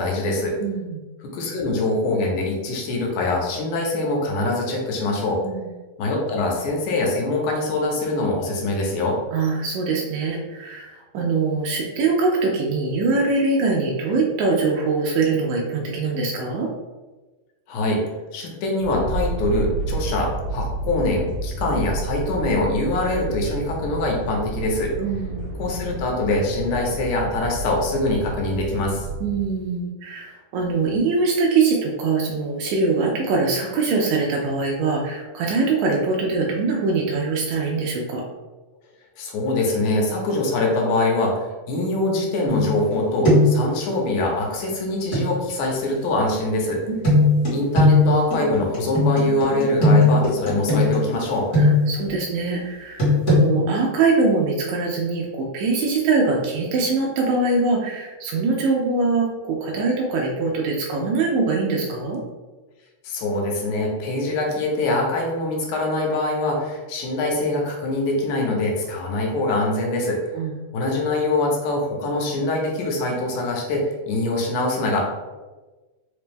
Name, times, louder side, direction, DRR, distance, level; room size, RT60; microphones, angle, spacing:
voice 1, 0.0-0.5 1.2-5.4 6.0-9.2 17.7-18.0 18.3-24.9 25.6-29.1 39.2-46.8 47.5-51.5 63.0-70.2 70.7-75.0, left 2 dB, 80° left, -1 dB, 2.3 m, -23 dB
voice 2, 0.6-1.0 5.4-5.7 9.3-16.7 25.0-25.4 29.2-38.2 51.5-62.2 70.3-70.5, right 3 dB, 80° right, -2 dB, 1.7 m, -23 dB
sound 1, 18.8-29.4, right 3 dB, 60° right, 1.4 m, -30 dB
sound 2, 42.5-43.0 43.2-43.7 45.1-45.3 47.0-52.0 53.0-53.4, left 2 dB, 55° left, 0.7 m, -18 dB
5.1 x 2.0 x 3.3 m, 1.2 s
omnidirectional pair, 3.7 m